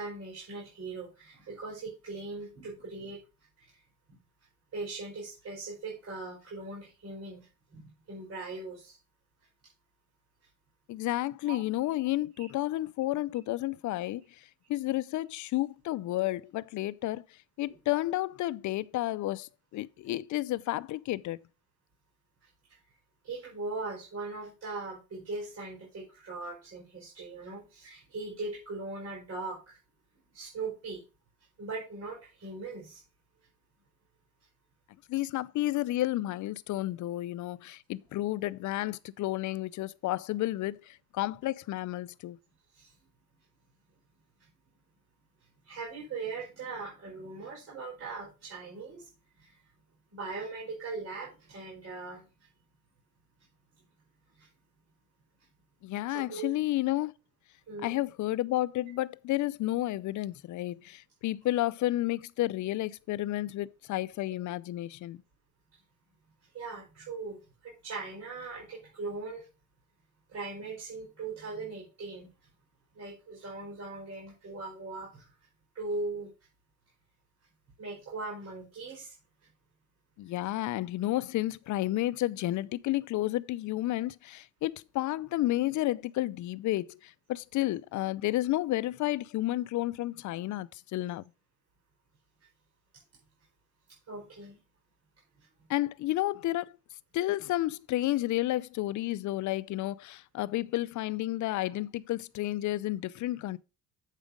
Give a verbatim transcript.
a national hero because he claimed to create patient-specific uh, cloned human embryos. Exactly. You know, in two thousand four and two thousand five, his research shook the world, but later it turned out the data was it, it is fabricated. It was one of the biggest scientific frauds in history, you know. He did clone a dog, Snoopy, but not humans. Actually, Snappy is a real milestone, though. You know, it proved advanced cloning, which was possible with complex mammals too. Have you heard the rumors about a Chinese biomedical lab and uh, Yeah, actually, you know, I hmm, have heard about it, but there is no evidence, right? People often mix the real experiments with sci-fi imagination. yeah, true. But China did clone primates in two thousand eighteen, like Zhong Zhong and Hua Hua, to Mekwa monkeys. Yeah, and you know, since primates are genetically closer to humans, it sparked the major ethical debates. But still, uh, there is no verified human clone from China still now. Okay. And you know, there are still some strange real life stories, though, like you know, uh, people finding the identical strangers in different countries.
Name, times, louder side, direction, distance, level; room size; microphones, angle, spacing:
voice 1, 0.0-3.2 3.6-3.8 4.1-4.2 4.7-9.0 11.5-11.6 12.4-12.5 17.7-17.8 22.4-22.8 23.2-29.8 30.3-31.0 31.6-33.0 42.7-43.0 44.4-44.5 45.6-49.1 49.4-49.6 50.1-52.5 53.8-53.9 54.3-54.5 56.1-56.5 57.7-58.0 65.7-65.8 66.4-69.5 70.3-72.3 72.9-75.3 75.7-76.3 77.8-79.2 79.4-79.5 94.1-94.6 95.4-95.5, right 3 dB, 55° right, 5.3 m, -40 dB
voice 2, 10.9-14.4 14.7-17.2 17.6-21.4 35.1-42.4 55.8-57.1 57.8-65.2 80.2-91.3 95.7-96.7 97.1-103.6, left 16 dB, 75° left, 0.5 m, -31 dB
8.2 x 5.2 x 5.0 m
cardioid pair, 90°, 30 cm